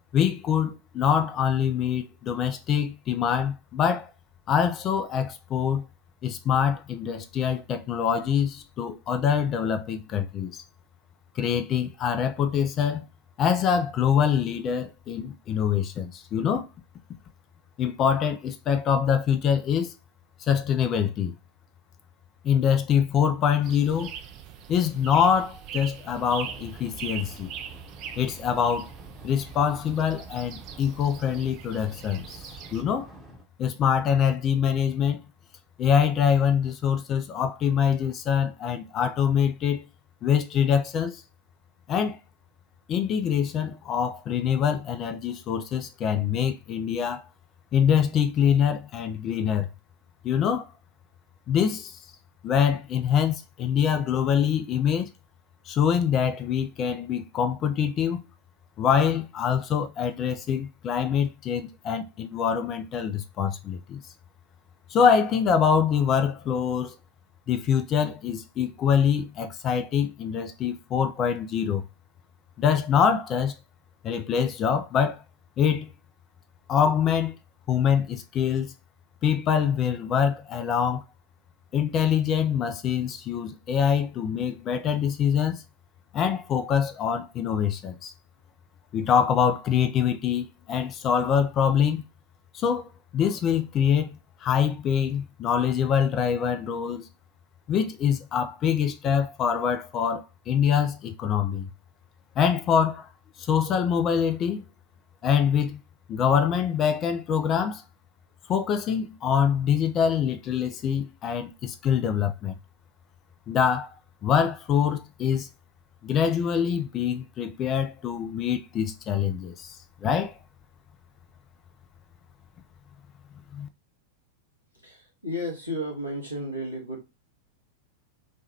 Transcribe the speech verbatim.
We could not only meet domestic demand but also export smart industrial technologies to other developing countries, creating a reputation as a global leader in innovations. You know, important aspect of the future is sustainability. Industry 4.0 is not just about efficiency, it's about responsible and eco friendly productions. You know, smart energy management, A I driven resources optimization, and automated waste reductions, and integration of renewable energy sources can make India industry cleaner and greener. You know, this when enhance India globally image, showing that we can be competitive while also addressing climate change and environmental responsibilities. So I think about the workflows, the future is equally exciting. Industry 4.0 does not just replace job but it augment human skills. People will work along intelligent machines, use A I to make better decisions and focus on innovations. We talk about creativity and solver problem. So this will create high paying, knowledgeable driven roles, which is a big step forward for India's economy and for social mobility, and with government backend programs focusing on digital literacy and skill development. The workforce is gradually being prepared to meet these challenges, right? Yes, you have mentioned really good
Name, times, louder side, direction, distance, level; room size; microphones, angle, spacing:
voice 1, 0.1-4.1 4.5-5.9 6.2-10.6 11.4-13.1 13.4-16.7 17.8-19.9 20.4-21.3 22.4-24.1 24.7-27.5 28.2-28.9 29.2-33.1 33.6-35.2 35.8-39.8 40.2-41.2 41.9-42.2 42.9-47.2 47.7-49.7 50.2-50.7 51.5-52.0 52.4-55.1 55.7-58.2 58.8-64.0 64.9-67.0 67.5-71.8 72.6-73.5 74.0-75.2 75.6-75.9 76.7-77.3 77.7-78.7 79.2-81.0 81.7-85.6 86.1-88.1 88.9-92.1 92.5-97.1 97.7-101.7 102.4-103.1 103.4-104.6 105.2-105.8 106.1-107.8 108.5-112.5 113.5-113.9 114.2-115.5 116.0-120.4 123.5-123.7, left 8 dB, 30° left, 0.4 m, -24 dB
sound 1, 23.6-32.8, right 9 dB, 40° right, 0.4 m, -42 dB
sound 2, 26.1-33.4, right 2 dB, 5° right, 0.9 m, -48 dB
voice 2, 124.7-127.1, equal, 85° right, 1.1 m, -33 dB
3.2 x 2.2 x 2.8 m
figure-of-eight pair, 90°, 0 cm